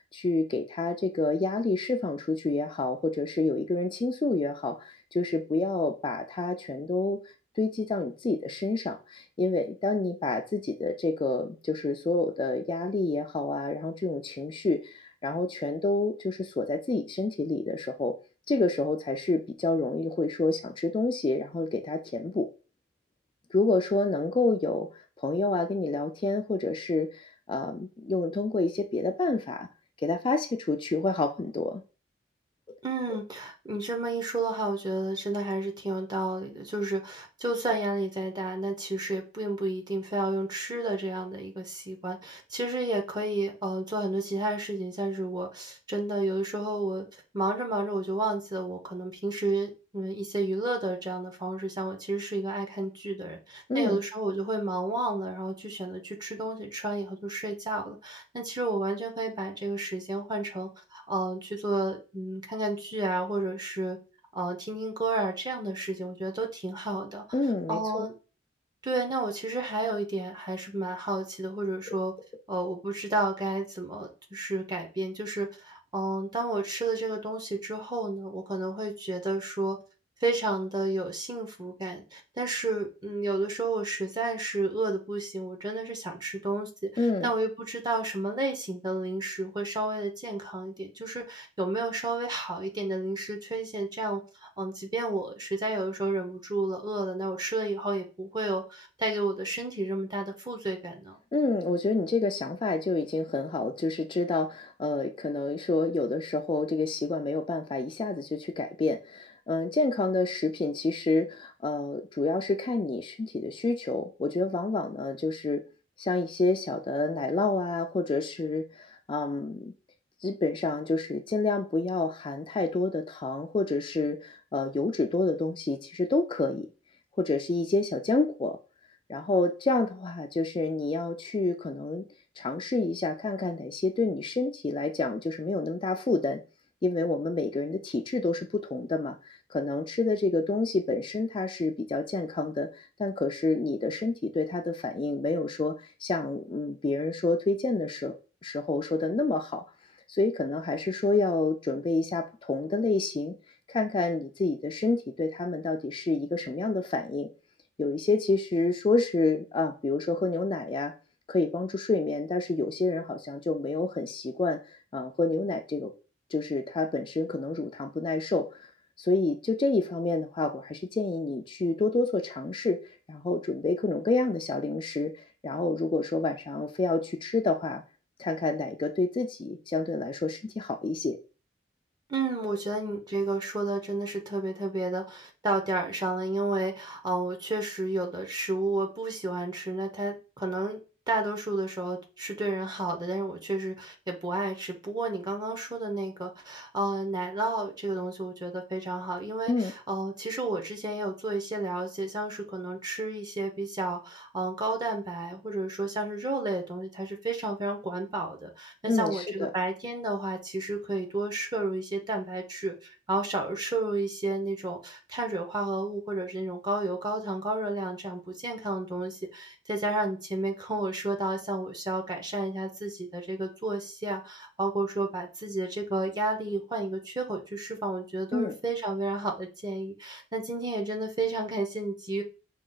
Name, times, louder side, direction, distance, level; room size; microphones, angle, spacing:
voice 1, 0.1-18.1 18.5-22.5 23.5-29.7 30.0-31.8 53.7-54.0 67.3-68.1 87.0-87.3 101.3-115.6 116.0-119.7 120.2-126.7 127.2-128.6 129.1-132.0 132.4-136.4 136.8-148.1 148.4-149.6 150.1-153.4 153.7-157.3 157.8-160.9 161.3-165.9 166.3-168.7 169.0-177.8 178.2-181.2 199.5-199.7 208.9-209.5 228.3-228.5, left 3 dB, 30° left, 0.3 m, -28 dB
voice 2, 32.8-47.0 47.3-64.0 64.3-67.2 67.7-68.1 68.8-72.1 72.5-79.8 80.2-101.2 182.1-190.8 191.1-232.2, right 2 dB, 25° right, 0.8 m, -31 dB
4.9 x 2.4 x 3.8 m
head